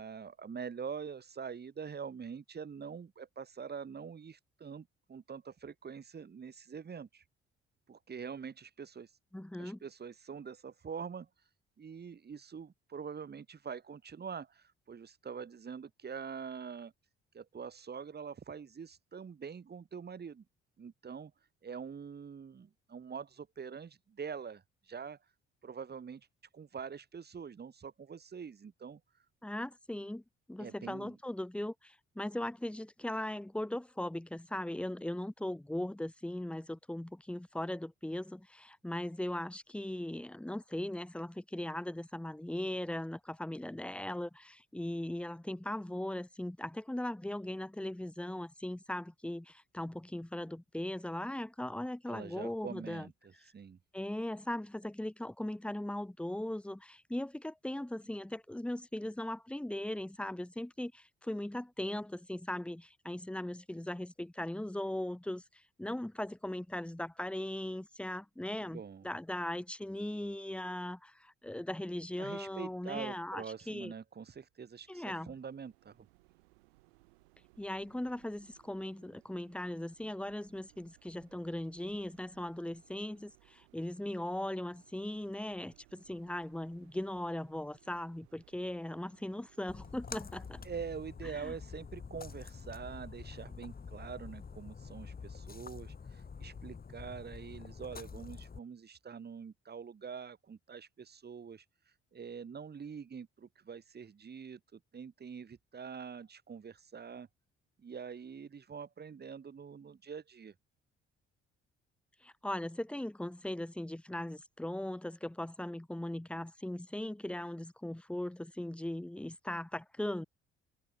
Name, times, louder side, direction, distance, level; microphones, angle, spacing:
voice 1, 0.0-7.2 7.9-9.1 9.6-11.3 11.8-16.9 17.3-20.4 20.8-21.3 21.6-25.2 25.6-26.3 26.5-29.0 30.6-31.2 52.1-53.8 68.6-69.1 72.2-76.1 90.6-101.6 102.1-107.3 107.8-110.5, right 6 dB, 30° right, 1.4 m, -45 dB
voice 2, 9.3-9.8 29.4-30.2 30.5-53.1 53.9-65.4 65.8-73.9 74.9-75.3 77.6-90.6 91.2-91.5 112.2-120.2, left 1 dB, 5° left, 0.8 m, -39 dB
sound 1, 74.5-90.8, right 25 dB, 70° right, 2.3 m, -66 dB
Splash splatter, 89.7-98.6, left 5 dB, 30° left, 1.5 m, -47 dB
figure-of-eight pair, 45°, 32 cm